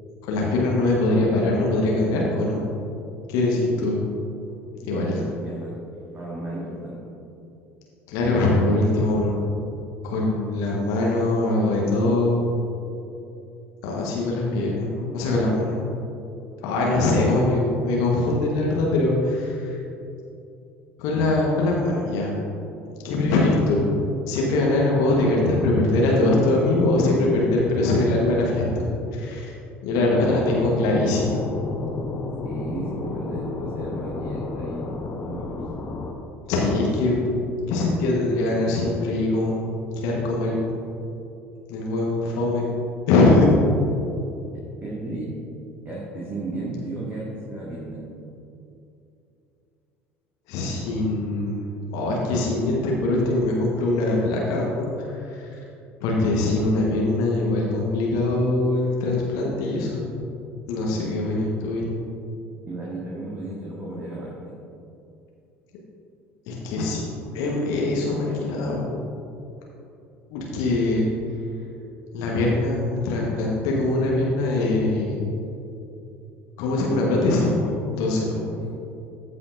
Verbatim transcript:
Con las piernas no me podría parar, no podría caminar, ¿o no? ¿Qué decís tú? Igual, Eso es más, más importante. claro, por último, con las manos hago de todo. No, sí, con las piernas, o sea, con las manos. Ay, no sé, weón, me, me confunden la verdad, pero con la, con las manos ya. ¿Qué prefieres tú? ¿Siempre ganar en los juegos de cartas pero perder a todos tus amigos o siempre perder pero ser el alma de la fiesta? Yo la verdad la tengo clarísima. Sí, siempre perder, pero ser alma de la fiesta y, y más brígido. Sí, es que, ¿qué sentido tendría ganar siempre y como quedar como el, el buen fome? ¿Preferiría quedarte sin dientes o quedarte sin una pierna? Sin... Oh, es que sin dientes por último me compro una placa, porque sin una pierna igual complicado el trasplante y eso. No sé qué opinas tú ahí. Igual, y también los dientes los puedo poner aparte. Es que sí, em- e- eso más que nada, po, porque la pierna, un trasplante como una pierna, eh, ¿cómo se llama? Una prótesis, po. Entonces no. Sí.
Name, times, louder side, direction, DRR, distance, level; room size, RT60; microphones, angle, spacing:
voice 1, 0.2-2.6 3.3-4.0 4.9-5.2 8.1-9.4 10.0-12.4 13.8-15.9 16.6-19.8 21.0-22.3 22.8-23.9 24.3-28.9 29.1-29.5 29.8-31.4 36.5-37.2 37.7-40.6 41.7-42.7 43.1-43.5 50.5-55.6 56.0-60.1 60.7-61.9 66.5-69.0 70.3-71.1 72.1-75.3 76.6-78.6, left 2 dB, 55° left, -3 dB, 1.2 m, -22 dB
voice 2, 4.8-5.8 6.1-7.0 30.4-30.8 32.4-35.7 44.8-45.3 45.9-48.0 62.6-64.5 68.3-68.6 78.6-78.7, right 2 dB, 25° right, -6 dB, 1.7 m, -34 dB
sound 1, 30.1-36.1, left 4 dB, 35° left, 0.8 m, -31 dB
14.0 x 5.8 x 2.6 m, 2.7 s
figure-of-eight pair, 65°, 7 cm